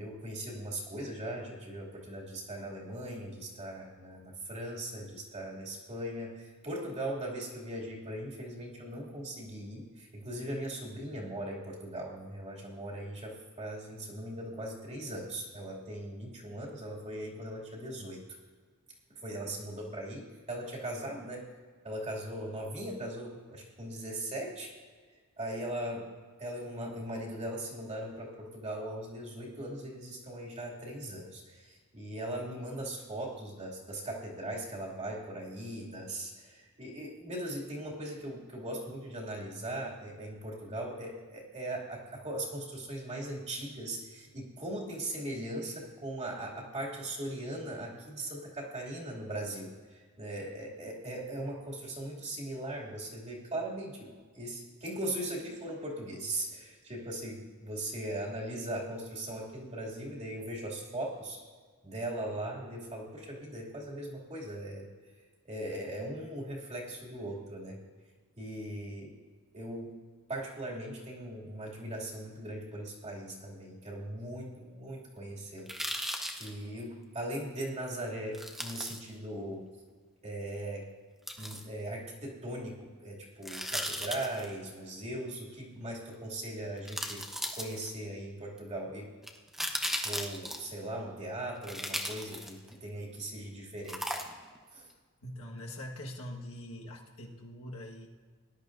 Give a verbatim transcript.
Eu conheci algumas coisas já, já tive a oportunidade de estar na Alemanha, de estar na na França, de estar na Espanha. Portugal, da vez que eu viajei para aí, infelizmente eu não consegui ir. Inclusive a minha sobrinha mora em Portugal, né, ela já mora aí já fazem, se eu não me engano, quase três anos. Ela tem vinte e um anos, ela foi aí quando ela tinha dezoito. Foi, ela se mudou para aí, ela tinha casado, né? Ela casou novinha, casou acho que com dezessete. Aí ela, ela e o ma- o marido dela se mudaram para Portugal aos dezoito anos, eles estão aí já há três anos. E ela me manda as fotos das, das catedrais que ela vai por aí, das. E, e, meu Deus, e tem uma coisa que eu, que eu gosto muito de analisar é, é em Portugal, é, é, é a- a- as construções mais antigas e como tem semelhança com a, a, a parte açoriana aqui de Santa Catarina, no Brasil. É, é, é é uma construção muito similar, você vê claramente, esse, quem construiu isso aqui foram portugueses. Tipo assim, você analisa a construção aqui no Brasil e daí eu vejo as fotos dela lá e daí eu falo, poxa vida, é quase a mesma coisa, é, é, é um reflexo do outro, né? E eu particularmente tenho uma admiração muito grande por esse país também, quero muito, muito conhecê-lo. E além de Nazaré, no sentido é, é, arquitetônico, é tipo catedrais, museus, o que mais tu aconselha a gente conhecer aí em Portugal? E, ou, sei lá, um teatro, alguma coisa que, que tem aí que seja diferente. Então, nessa questão de arquitetura e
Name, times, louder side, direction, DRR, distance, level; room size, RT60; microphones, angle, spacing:
voice 1, 0.0-18.2 19.1-21.4 21.8-24.7 25.4-26.0 26.4-61.4 61.8-64.9 65.4-67.8 68.4-69.1 69.5-69.9 70.3-75.7 76.4-79.7 80.2-80.9 81.4-87.2 87.5-89.1 90.0-94.2 94.7-94.9, right 1 dB, 30° right, -3 dB, 2.6 m, -39 dB
sound 1, 75.7-76.5 78.3-79.0 81.3-81.6 83.4-84.5 86.1-86.2 86.8-88.0 89.2-90.7 91.6-92.7 93.9-94.6 94.9-95.0, equal, ahead, 0.9 m, -36 dB
voice 2, 95.2-98.1, left 1 dB, 65° left, -1 dB, 1.5 m, -43 dB
19.0 x 11.0 x 2.6 m, 1.5 s
head